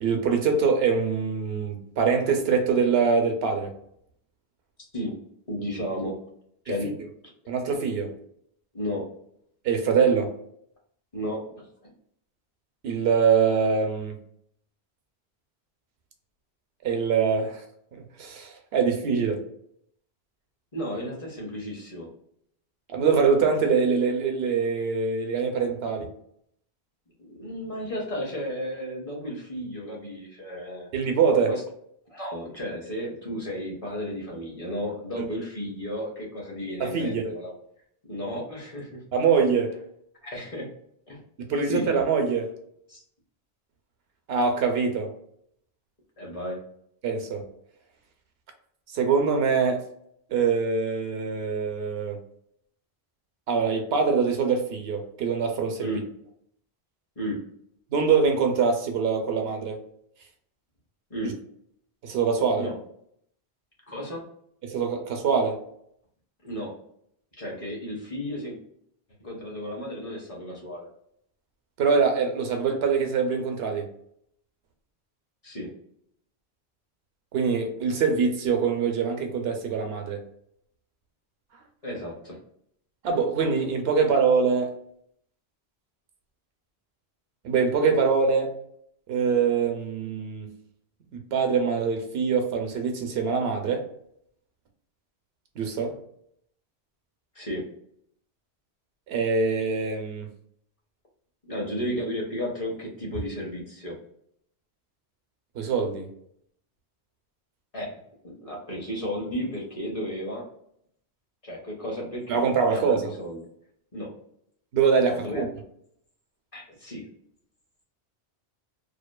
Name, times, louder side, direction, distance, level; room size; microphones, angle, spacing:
voice 1, 0.0-3.7 6.8-6.9 7.5-8.1 9.6-10.3 12.8-14.2 16.8-17.6 17.9-19.4 22.9-26.1 30.9-31.5 36.8-37.3 39.1-39.7 41.4-42.5 44.3-45.1 47.0-47.4 48.9-49.8 50.3-52.2 53.5-56.0 57.9-59.8 62.0-62.7 64.6-65.6 71.8-73.9 77.3-80.2 83.0-84.8 87.4-88.6 89.1-90.5 91.1-93.9 95.6-96.0 99.1-100.3 105.6-106.1 112.3-113.1 114.7-115.5, right 5 dB, 75° right, 0.8 m, -24 dB
voice 2, 5.5-6.2 6.7-6.9 8.7-9.0 11.1-11.9 20.7-22.1 27.2-30.9 31.5-31.6 32.1-37.5 38.1-39.0 40.2-40.7 41.1-41.2 41.6-41.9 42.9-43.0 46.2-46.6 55.8-56.0 57.2-57.4 61.1-61.3 62.6-62.7 63.9-64.2 66.4-66.7 67.4-68.6 69.2-70.9 75.4-75.7 81.8-82.4 97.3-97.6 101.4-103.9 107.7-108.0 108.2-110.5 111.4-113.4 113.9-114.1 115.1-115.4 116.5-117.0, equal, 40° left, 0.7 m, -33 dB
2.6 x 2.3 x 2.2 m
omnidirectional pair, 1.1 m